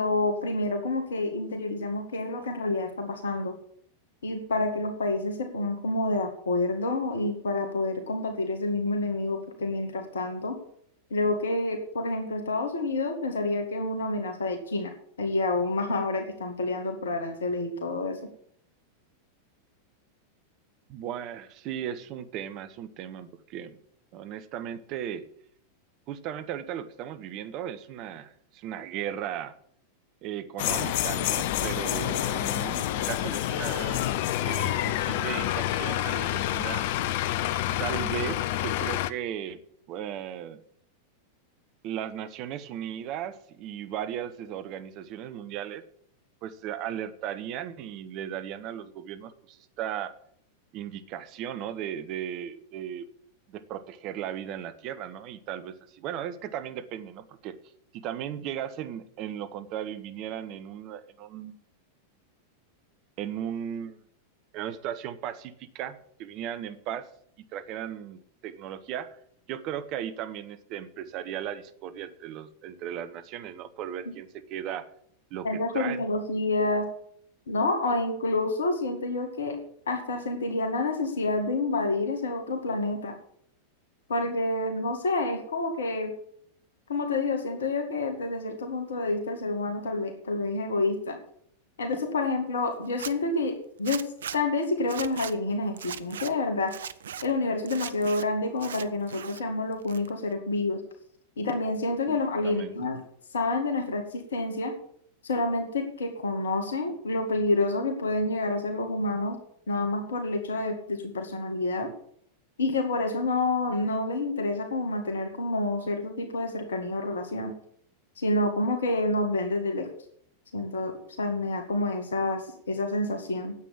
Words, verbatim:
O primero como que interioricemos qué es lo que en realidad está pasando y para que los países se pongan como de acuerdo y para poder combatir ese mismo enemigo, porque mientras tanto, creo que, por ejemplo, Estados Unidos pensaría que es una amenaza de China, y aún más ahora que están peleando por aranceles y todo eso. Bueno, sí, es un tema, es un tema, porque honestamente, justamente ahorita lo que estamos viviendo es una, es una guerra eh, económica, ¿no? Pero la coyuntura de información tal vez yo creo que eh, las Naciones Unidas y varias eh, organizaciones mundiales pues eh, alertarían y le darían a los gobiernos pues esta indicación, ¿no? De, de, de, de proteger la vida en la tierra, ¿no? Y tal vez así. Bueno, es que también depende, ¿no? Porque si también llegasen en lo contrario y vinieran en un, en un, en un, en una situación pacífica, que vinieran en paz y trajeran tecnología, yo creo que ahí también este, empezaría la discordia entre, los, entre las naciones, ¿no? Por ver quién se queda lo que La traen. tecnología, ¿no? O incluso siento yo que hasta sentiría la necesidad de invadir ese otro planeta. Porque, no sé, es como que, como te digo, siento yo que desde cierto punto de vista el ser humano tal vez, tal vez es egoísta. Entonces, por ejemplo, yo siento que yo tal vez sí creo que los alienígenas existen, que de verdad el universo es demasiado grande como para que nosotros seamos los únicos seres vivos. Y también siento que los Exactamente. alienígenas saben de nuestra existencia, solamente que conocen lo peligroso que pueden llegar a ser los humanos, nada más por el hecho de, de su personalidad y que por eso no, no les interesa como mantener como cierto tipo de cercanía o relación, sino como que nos ven desde lejos. Siento, o sea, me da como esas, esa sensación.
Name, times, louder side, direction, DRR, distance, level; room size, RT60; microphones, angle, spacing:
voice 1, 0.0-3.6 4.2-10.6 11.1-14.9 15.2-18.2 75.4-76.9 77.5-79.6 79.9-83.2 84.1-86.1 86.9-91.2 91.8-94.0 94.3-96.7 97.2-100.8 101.4-103.0 103.3-104.7 105.2-109.4 109.7-111.9 112.6-117.5 118.2-119.9 120.5-123.5, left 2 dB, 65° left, 5 dB, 2.2 m, -28 dB
voice 2, 20.9-23.8 24.1-25.3 26.1-29.5 30.2-34.1 34.4-36.8 37.8-39.6 39.9-40.6 41.8-45.8 46.4-50.1 50.7-53.1 53.5-57.5 57.9-61.6 63.2-64.0 64.5-67.1 67.5-69.2 69.5-74.9 75.3-76.0 102.1-102.2 102.4-102.8, right 10 dB, 40° right, 11 dB, 1.1 m, -36 dB
sound 1, 30.6-39.1, left 13 dB, 50° left, 0.6 m, -28 dB
Zipper (clothing), 92.8-93.1 93.8-94.4 94.8-95.3 95.8-96.3 96.7-97.2 97.7-98.2 98.6-99.4 99.7-100.3, right 8 dB, 65° right, 0.7 m, -38 dB
9.7 x 8.3 x 8.9 m, 0.64 s
figure-of-eight pair, 90°, 0 cm